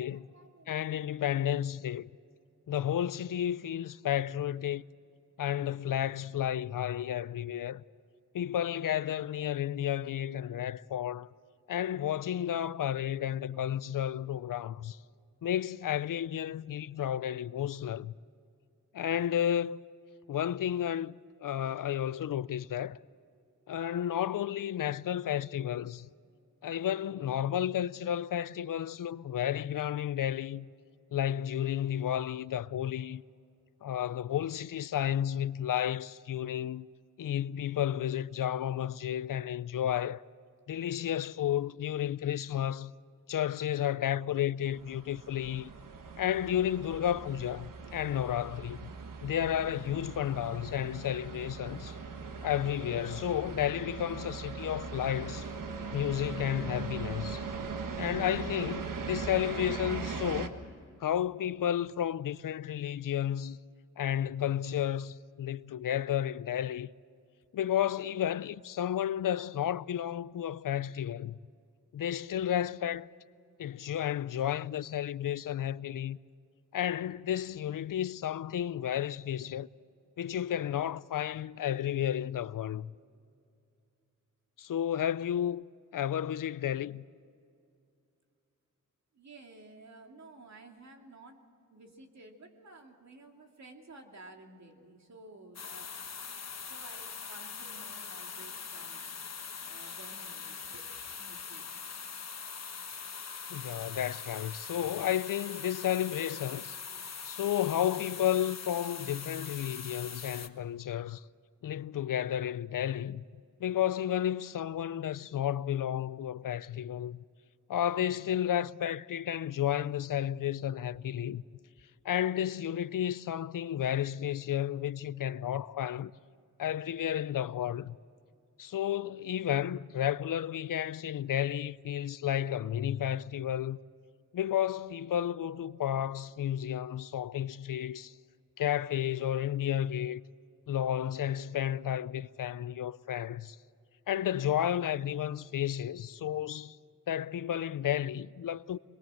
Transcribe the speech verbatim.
and Independence Day. The whole city feels patriotic and the flags fly high everywhere. People gather near India Gate and Red Fort, and watching the parade and the cultural programs makes every Indian feel proud and emotional. And uh, one thing, and uh, I also noticed that, and not only national festivals, even normal cultural festivals look very grand in Delhi, like during Diwali, the Holi, uh, the whole city shines with lights. During Eid, people visit Jama Masjid and enjoy delicious food. During Christmas, churches are decorated beautifully. And during Durga Puja and Navratri, there are huge pandals and celebrations everywhere. So, Delhi becomes a city of lights, music, and happiness. And I think these celebrations show how people from different religions and cultures live together in Delhi. Because even if someone does not belong to a festival, they still respect it jo- and join the celebration happily. And this unity is something very special, which you cannot find everywhere in the world. So, have you ever visited Delhi? Yeah, uh, no, I have not visited, but my, many of my friends are there in Delhi. So yeah, so I come to know about it from uh, their movies, mostly. Yeah, that's right. So I think these celebrations show how people from different religions and cultures live together in Delhi. Because even if someone does not belong to a festival, uh, they still respect it and join the celebration happily. And this unity is something very special which you cannot find everywhere in the world. So even regular weekends in Delhi feels like a mini festival because people go to parks, museums, shopping streets, cafes, or India Gate, lawns, and spend time with family or friends. And the joy on everyone's faces shows that people in Delhi love to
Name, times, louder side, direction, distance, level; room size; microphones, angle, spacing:
voice 1, 0.0-0.8 32.8-32.9 34.1-34.2 35.2-35.4 89.1-91.4 91.7-96.2 96.6-99.2 99.6-100.9 101.2-101.8 114.7-114.8, right 2 dB, 60° right, 2.7 m, -53 dB
voice 2, 0.7-2.1 2.7-4.9 5.4-7.8 8.3-11.3 11.7-15.0 15.4-18.1 18.9-19.8 20.3-23.0 23.7-26.1 26.6-30.7 31.1-33.2 33.8-36.9 37.2-40.2 40.7-42.9 43.3-45.7 46.2-48.9 49.2-52.0 52.4-55.5 55.9-57.5 58.0-60.6 61.0-63.6 64.0-66.9 67.5-71.4 71.9-73.1 73.6-76.2 76.7-79.7 80.2-82.9 84.6-85.6 85.9-87.0 103.5-106.7 107.2-111.2 111.6-113.2 113.6-117.2 117.7-121.4 122.0-126.1 126.6-128.0 128.6-133.8 134.3-138.1 138.6-140.2 140.7-143.6 144.1-146.8 147.1-148.8, left 10 dB, 85° left, 0.5 m, -32 dB
sound 1, 44.6-60.5, right 4 dB, 80° right, 1.5 m, -40 dB
sound 2, 95.6-110.5, left 6 dB, 55° left, 1.3 m, -42 dB
24.5 x 21.5 x 7.6 m
wide cardioid pair, 100°, 32 cm